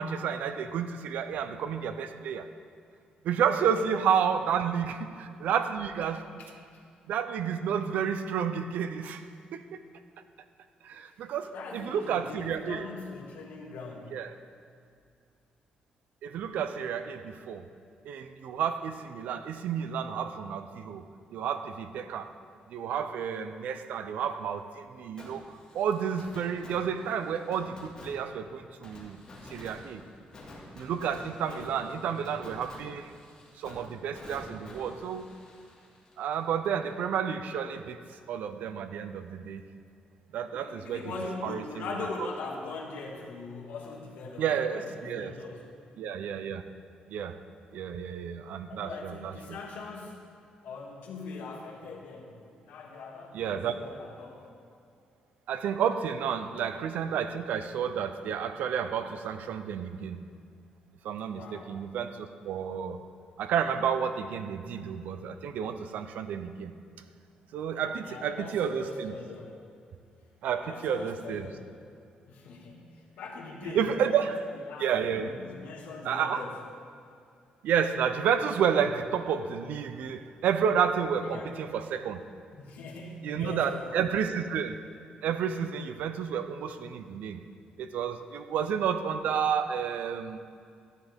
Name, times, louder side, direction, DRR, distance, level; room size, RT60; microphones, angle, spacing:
voice 1, 0.0-2.5 3.2-6.4 7.1-9.6 10.8-12.9 14.1-14.3 16.2-17.6 18.0-21.0 21.3-22.3 22.7-25.4 25.7-29.2 29.5-30.0 30.8-33.1 33.6-35.3 36.2-38.0 38.3-39.6 40.3-41.0 41.4-42.3 44.4-45.4 46.0-46.6 47.1-47.4 47.7-49.6 53.3-53.8 55.5-60.2 61.0-63.0 63.4-66.7 67.5-69.1 70.4-71.5 73.8-74.4 74.8-75.4 76.0-76.5 77.6-82.2 83.2-84.8 85.2-87.4 87.8-90.4, right 7 dB, 75° right, 10 dB, 0.6 m, -31 dB
voice 2, 11.0-14.2 31.5-32.3 40.6-45.7 48.7-50.3 50.6-52.3 52.6-54.5 56.4-56.5 61.2-61.7 68.0-69.6 70.5-71.6 72.3-72.8 73.2-74.9 75.2-76.6 81.2-81.6 82.6-84.3, left 3 dB, 85° left, -1 dB, 1.8 m, -41 dB
Fireworks, 25.2-36.8 37.1-37.2 43.8-43.9, left 1 dB, 30° left, 2.0 m, -49 dB
13.0 x 9.6 x 3.5 m, 2.4 s
cardioid pair, 165°, 3 cm